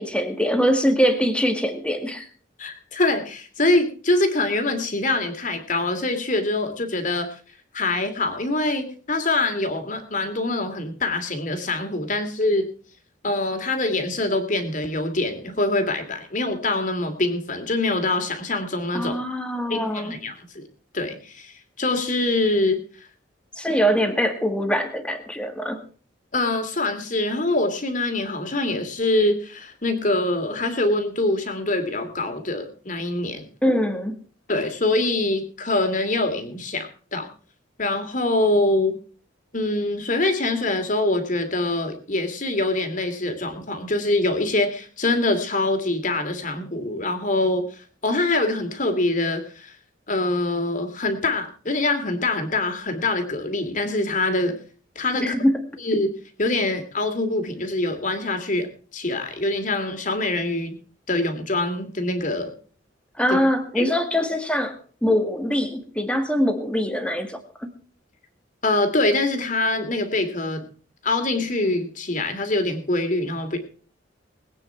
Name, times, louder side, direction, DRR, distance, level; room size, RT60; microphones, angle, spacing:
voice 1, 0.0-2.3 18.9-20.2 23.6-25.8 33.6-34.2 55.2-55.6 63.2-64.8 65.0-67.7, equal, 5° left, 6 dB, 1.9 m, -23 dB
voice 2, 2.6-7.4 7.7-12.7 13.2-19.1 19.7-20.6 20.9-22.8 26.3-33.4 34.5-37.3 37.8-39.0 39.5-47.6 48.0-49.7 50.1-54.6 54.9-55.3 55.8-58.7 58.9-60.7 61.1-62.5 63.3-63.4 63.8-63.9 68.6-70.6 71.0-73.6, left 2 dB, 40° left, 7 dB, 2.7 m, -24 dB
21.5 x 9.0 x 4.5 m, 0.40 s
head